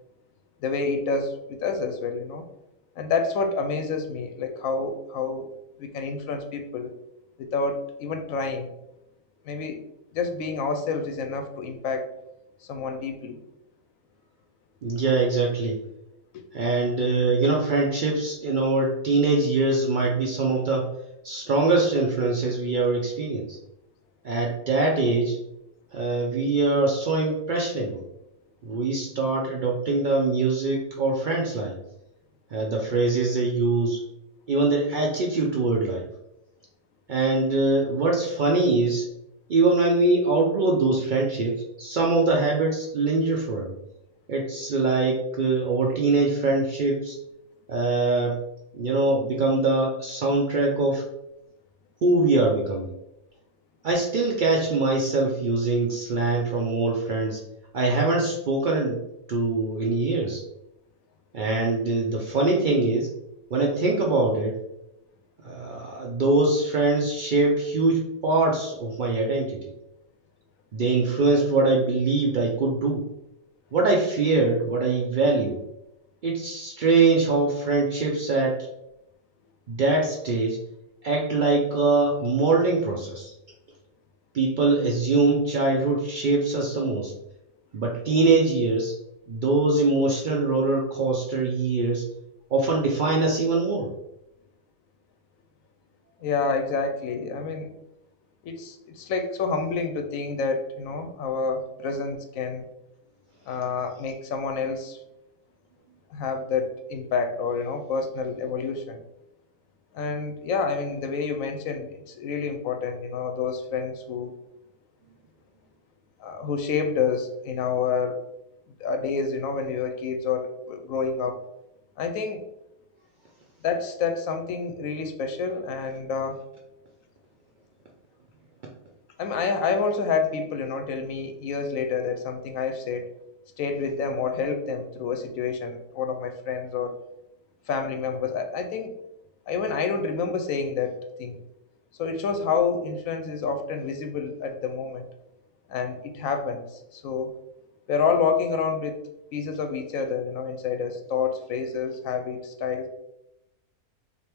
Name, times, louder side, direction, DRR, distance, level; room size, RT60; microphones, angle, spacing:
voice 1, 0.6-2.4 3.0-5.5 5.8-7.0 7.4-8.7 9.4-9.8 10.1-12.1 12.6-13.4 96.2-97.7 98.4-102.7 103.5-105.0 106.1-109.0 109.9-114.3 116.2-118.2 118.8-121.4 122.0-122.4 123.6-126.4 129.2-133.0 133.6-136.9 137.7-139.0 139.5-141.4 142.0-145.1 145.7-147.3 147.9-149.0 149.3-152.9, left 5 dB, 70° left, 6 dB, 0.9 m, -28 dB
voice 2, 14.8-15.8 16.5-20.9 21.2-23.6 24.2-25.4 25.9-28.0 28.6-31.8 32.5-34.0 34.5-36.0 37.1-39.1 39.5-43.7 44.3-47.2 47.7-48.4 48.7-51.0 52.0-52.9 53.8-57.4 57.7-59.0 59.3-60.4 61.3-63.1 63.5-64.6 65.4-69.6 70.7-73.0 73.7-75.6 76.2-78.6 79.7-80.6 81.0-83.3 84.3-87.1 87.7-88.9 89.3-92.1 92.5-93.9, right 3 dB, 75° right, -1 dB, 0.4 m, -23 dB
3.3 x 2.5 x 4.3 m, 0.85 s
omnidirectional pair, 1.5 m